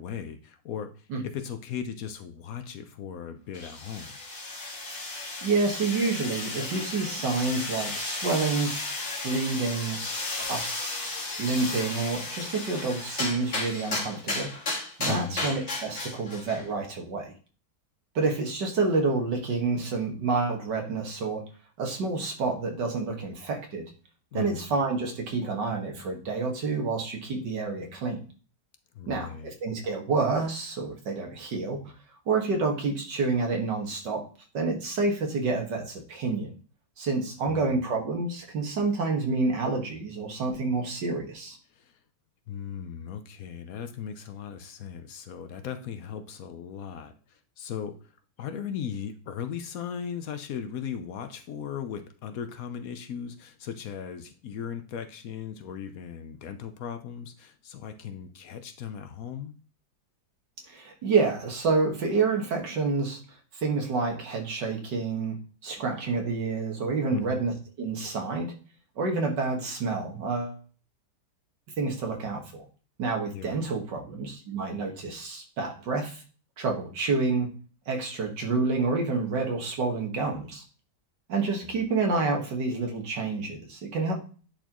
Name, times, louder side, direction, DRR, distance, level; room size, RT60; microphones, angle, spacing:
voice 1, 0.0-4.2 15.1-15.4 24.3-24.6 28.9-29.5 37.5-37.8 41.7-42.0 42.5-48.1 48.4-59.5 67.1-67.4 73.3-73.6, left 8 dB, 65° left, 9 dB, 1.0 m, -37 dB
sound 1, 3.5-16.7, left 2 dB, 45° left, 1.9 m, -34 dB
voice 2, 5.4-8.7 9.2-10.0 10.5-11.0 11.4-14.5 15.0-17.3 18.2-21.4 21.8-23.9 24.3-28.2 29.1-31.8 32.3-34.2 34.5-36.5 37.0-41.6 60.7-63.2 63.5-65.4 65.6-68.5 69.0-70.6 71.8-72.7 73.0-76.2 76.6-77.5 77.9-80.6 81.3-84.1, right 4 dB, 85° right, 2 dB, 2.2 m, -28 dB
10.0 x 4.3 x 3.0 m, 0.38 s
omnidirectional pair, 1.8 m